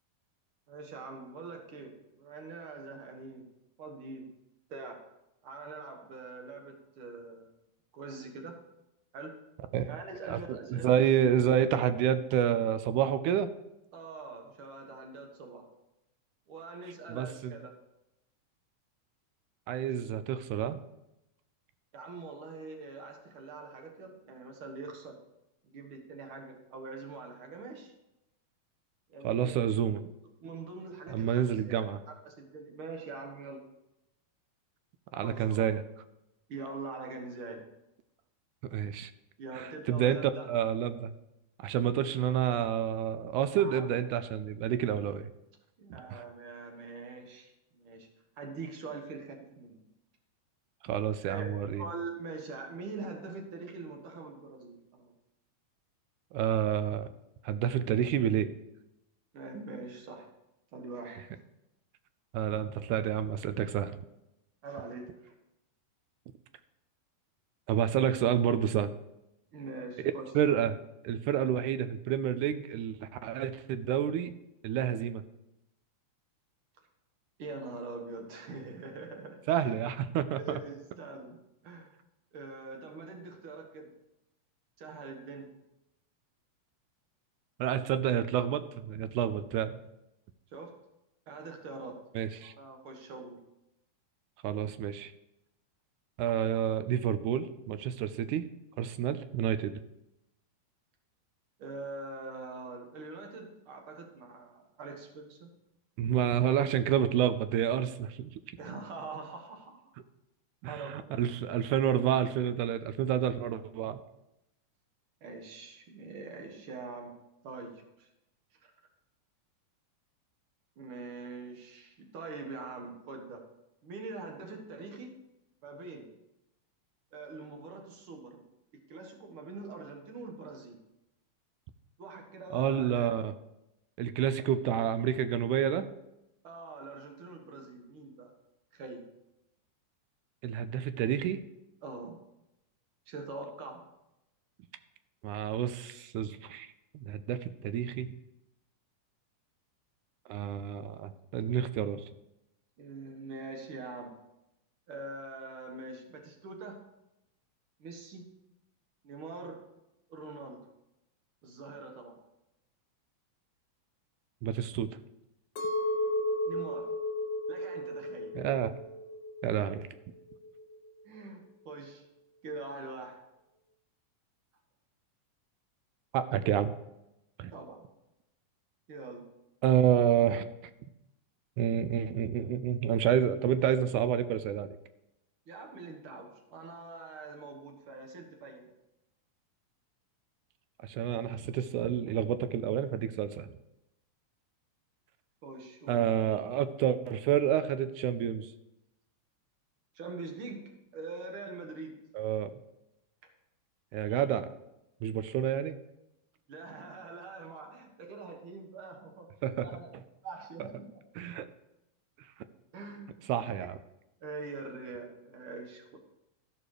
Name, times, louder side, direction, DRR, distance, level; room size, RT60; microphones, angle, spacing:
voice 1, 0.7-3.5 3.8-4.3 4.7-5.1 5.4-7.5 7.9-8.6 9.1-9.3 9.9-11.0 13.9-15.7 16.5-17.7 19.8-19.9 21.9-25.2 25.6-27.9 29.1-29.5 30.4-33.7 35.2-35.6 36.5-37.7 39.4-40.5 43.5-43.9 45.8-48.1 48.4-49.8 51.2-55.1 59.3-60.3 60.7-61.2 64.6-65.3 69.5-70.3 77.4-79.7 80.4-82.0 82.3-83.9 84.8-85.5 90.5-90.8 91.3-92.0 92.4-93.4 101.6-105.5 108.6-109.9 110.7-111.2 115.2-117.1 117.4-118.1 118.6-118.7 120.8-123.4 123.8-125.2 125.6-126.1 127.1-128.4 128.9-130.8 132.0-133.1 136.4-138.3 138.7-139.0 141.8-142.2 143.1-143.8 152.8-154.2 154.9-156.8 157.8-158.2 159.0-159.6 160.1-160.6 161.4-162.2 166.5-166.9 167.5-168.4 171.1-172.1 172.4-173.2 177.5-177.8 178.9-179.3 185.5-188.7 195.4-196.1 200.0-201.9 206.5-209.3 209.6-209.9 210.2-210.9 212.7-213.6 214.2-216.0, right 3 dB, 50° right, 3 dB, 1.8 m, -44 dB
voice 2, 10.3-13.5 17.1-17.6 19.7-20.8 29.2-30.1 31.1-32.0 35.1-35.8 38.7-39.1 39.6-41.1 41.6-45.3 50.8-51.9 56.3-57.1 57.4-58.5 62.3-63.9 67.7-68.9 70.4-70.8 71.0-74.3 74.6-75.2 79.5-80.6 87.6-89.8 92.2-92.5 94.4-95.1 96.2-98.5 98.8-99.8 106.0-108.3 110.6-114.0 132.5-133.3 134.0-135.9 140.4-141.4 145.2-148.1 150.3-152.1 164.4-165.0 168.3-168.7 169.4-169.9 176.1-176.7 177.4-177.5 179.6-180.4 181.6-184.8 190.8-193.5 195.9-198.5 202.1-202.5 203.9-204.5 205.0-205.8 209.4-209.7 211.2-211.5 213.3-213.8, right 10 dB, 80° right, 12 dB, 2.0 m, -29 dB
Chink clink, 165.6-169.9 170.3-170.9, left 1 dB, 45° left, 1.5 m, -34 dB
13.5 x 5.3 x 4.9 m, 0.89 s
omnidirectional pair, 3.7 m